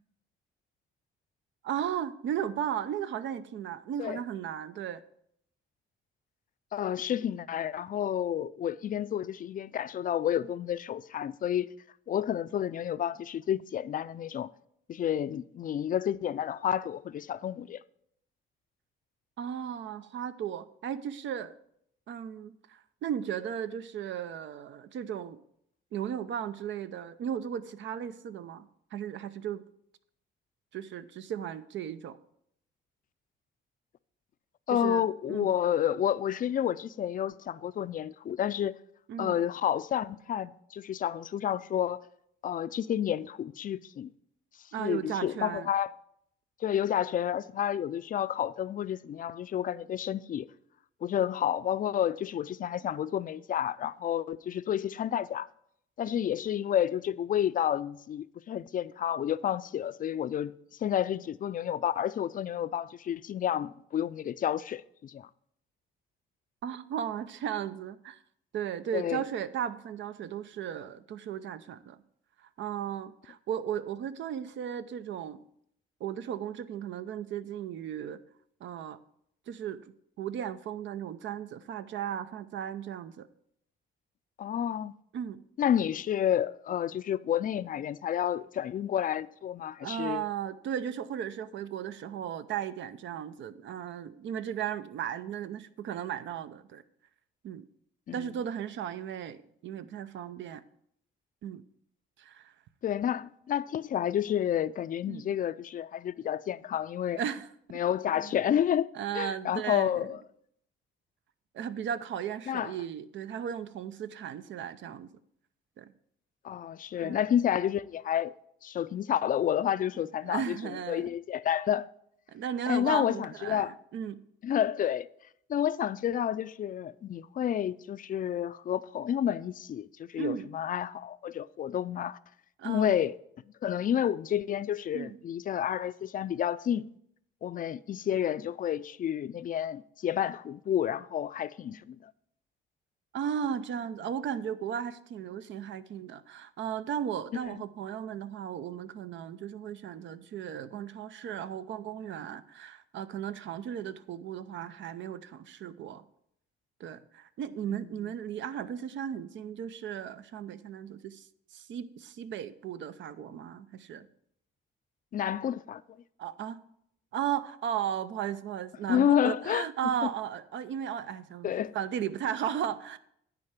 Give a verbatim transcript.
啊，扭扭棒那个好像也挺难，那个好像对，很难，对。呃，是挺难。然后我一边做就是一边感受到我有多么的手残，所以我可能做的扭扭棒就是最简单的那种，就是你拧一个最简单的花朵或者小动物这样。哦，花朵，哎，就是，嗯，那你觉得就是这种扭扭棒之类的，你有做过其他类似的吗？还是还是就就是只喜欢这一种？就呃，是，嗯我我我其实我之前也有想过做粘土，但是呃，嗯好像看就是小红书上说，呃，这些粘土制品啊，有甲是是包括它醛，对有甲醛，而且它有的需要烤灯或者怎么样，就是我感觉对身体不是很好。包括就是我之前还想过做美甲，然后就是做一些穿戴甲，但是也是因为就这个味道以及不是很健康，我就放弃了。所以我就现在是只做扭扭棒，而且我做扭扭棒就是尽量不用那个胶水，是这样。哦，这样子，对对，胶对，水大部分胶水都是都是有甲醛的。嗯，我我我会做一些这种，我的手工制品可能更接近于呃，就是古典风的那种簪子、发簪啊、发簪这样子。哦，嗯。那你是呃就是国内买原材料转运过来做吗？还是呃，对，就是或者是回国的时候带一点这样子，嗯、因为这边儿买那那是不可能买到的，对，嗯，但是做的嗯？很少，因为因为不太方便，嗯对，那那听起来就是感觉你这嗯个就是还是比较健康，因为没有甲醛。嗯，然后对，呃，比较考验手那艺，对，他会用铜丝缠起来这样子，对，哦是，那听嗯，起来就是你还手挺巧的。我的话就是手残党，就只能做一些简单的。但扭哎，扭棒很那我想可爱，知道，嗯。对，那我想知道就是你会就是和朋友们一起就是有什么嗯爱好或者活动吗？因嗯为可能因为我们这边就是嗯离着阿尔卑斯山比较近，我们一些人就会去那边结伴徒步，然后 hiking 什么的。啊，这样子啊，我感觉国外还是挺流行 hiking 的，呃，但我但我和嗯朋友们的话，我们可能就是会选择去逛超市，然后逛公园，呃，可能长距离的徒步的话还没有尝试过。对，那你们你们离阿尔卑斯山很近，就是上北下南左是西西西北部的法国吗？还是？南部的法国呀。哦啊哦哦，不好意思不好意思，南部的哦哦哦，因为哦哎，行，算对了，地理不太好。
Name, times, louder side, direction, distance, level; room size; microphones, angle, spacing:
voice 1, 1.6-5.0 19.4-21.5 22.1-25.4 25.9-29.6 30.7-32.2 34.7-35.5 39.1-39.4 44.7-45.7 66.6-68.2 68.5-72.0 72.4-75.4 76.0-78.2 78.6-79.0 79.5-79.8 80.2-83.3 85.1-85.4 89.8-96.8 97.4-97.7 98.1-100.6 101.4-101.7 102.2-102.5 105.1-105.2 107.2-107.5 108.2-108.3 108.9-110.1 111.5-115.1 115.8-115.9 117.0-117.2 120.2-121.1 122.3-124.2 130.2-130.5 132.6-133.0 134.9-135.2 143.1-156.0 156.8-161.3 161.5-164.1 166.2-166.6 167.1-173.0, right 9 dB, 70° right, 0.6 m, -36 dB
voice 2, 6.7-11.7 12.1-14.5 14.9-17.8 34.7-38.8 39.2-42.0 42.4-44.1 44.8-45.9 46.6-50.5 51.0-55.5 56.0-60.5 60.8-65.3 68.9-69.2 84.4-84.9 85.6-90.3 98.1-98.3 102.8-107.2 107.7-108.9 109.1-110.2 112.5-112.7 116.4-118.3 118.6-121.9 122.7-123.7 124.4-125.1 125.5-132.2 132.6-133.2 133.6-136.9 137.4-142.1 165.1-165.8 168.9-169.7 170.0-170.1 171.4-171.8, left 10 dB, 45° left, 0.4 m, -30 dB
9.7 x 4.5 x 7.3 m
cardioid pair, 90°, 20 cm